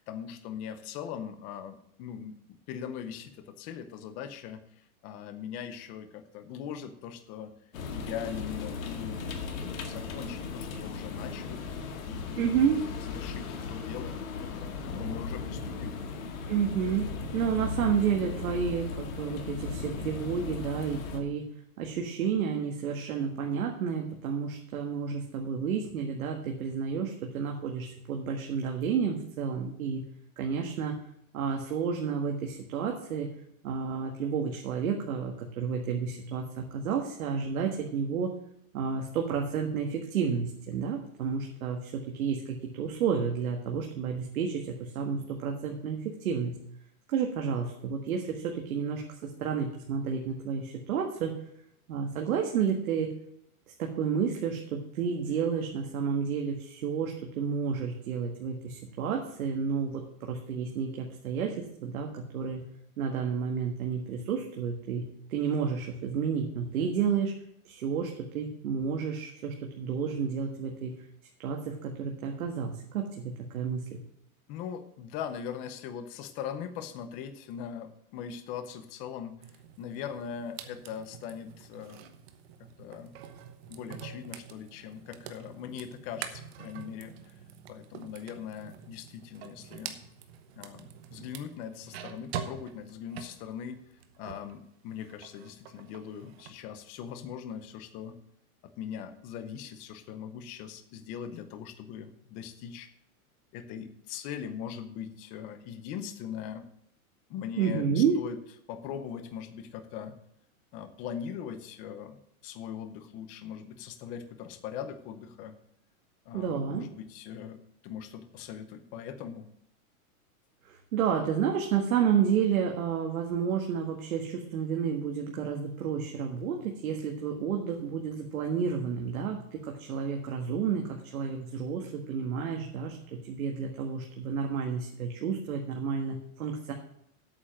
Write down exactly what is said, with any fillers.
тому, что мне в целом, ну, передо мной висит эта цель, эта задача, меня еще и как-то гложет то, что я не могу закончить то, что я уже начал, и Мгм. завершить это дело, к которому уже приступил. Мгм. Ну, на самом деле, твои как бы вот эти все тревоги, да, и твои ощущения, они совершенно понятные, потому что мы уже с тобой выяснили, да, ты признаешь, что ты находишься под большим давлением в целом, и, конечно, а, сложно в этой ситуации а, от любого человека, который в этой бы ситуации оказался, ожидать от него а, стопроцентной эффективности, да, потому что все-таки есть какие-то условия для того, чтобы обеспечить эту самую стопроцентную эффективность. Скажи, пожалуйста, вот если все-таки немножко со стороны посмотреть на твою ситуацию, а, согласен ли ты с такой мыслью, что ты делаешь на самом деле все, что ты можешь делать в этой ситуации, но вот просто есть некие обстоятельства, да, которые на данный момент они присутствуют, и ты не можешь их изменить, но ты делаешь все, что ты можешь, все, что ты должен делать в этой ситуации, в которой ты оказался. Как тебе такая мысль? Ну да, наверное, если вот со стороны посмотреть на мою ситуацию в целом, наверное, это станет э, как-то более очевидно, что ли, чем как э, мне это кажется, по крайней мере. Поэтому, наверное, действительно, если э, взглянуть на это со стороны, попробовать на это взглянуть со стороны, э, мне кажется, я действительно делаю сейчас все возможное, все, что от меня зависит, все, что я могу сейчас сделать для того, чтобы достичь этой цели. Может быть, э, единственное, мне Мгм. стоит попробовать, может быть, как-то а, планировать э, свой отдых лучше, может быть, составлять какой-то распорядок отдыха. А, Да. Может быть, э, ты можешь что-то посоветовать по этому? Да, ты знаешь, на самом деле, а, возможно, вообще с чувством вины будет гораздо проще работать, если твой отдых будет запланированным, да. Ты как человек разумный, как человек взрослый, понимаешь, да, что тебе для того, чтобы нормально себя чувствовать, нормально функционировать,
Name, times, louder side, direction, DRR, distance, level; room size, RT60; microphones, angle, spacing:
voice 1, 0.1-2.3 2.7-4.6 5.0-7.5 7.9-9.3 9.9-11.6 12.1-12.4 13.0-16.0 74.5-79.4 79.8-82.1 82.8-83.1 83.7-87.3 87.7-90.0 90.5-93.8 94.2-98.2 98.6-102.9 103.5-106.7 107.3-108.4 108.7-110.2 110.7-115.6 116.3-119.5, left 8 dB, 20° left, 10 dB, 0.5 m, -40 dB
sound 1, 7.7-21.2, left 5 dB, 65° left, 2.1 m, -37 dB
voice 2, 12.4-12.9 16.5-21.5 21.8-30.0 30.4-31.0 31.3-33.3 33.6-38.3 38.7-46.6 47.1-51.3 51.9-53.1 53.8-62.6 63.0-67.3 67.7-70.9 71.4-74.0 107.6-108.2 116.3-116.9 120.7-136.7, right 7 dB, 70° right, 1 dB, 1.8 m, -31 dB
sound 2, 79.4-94.5 94.9-96.6, right 8 dB, 45° right, 1.1 m, -45 dB
8.6 x 7.1 x 7.5 m, 0.76 s
supercardioid pair, 165°, 43 cm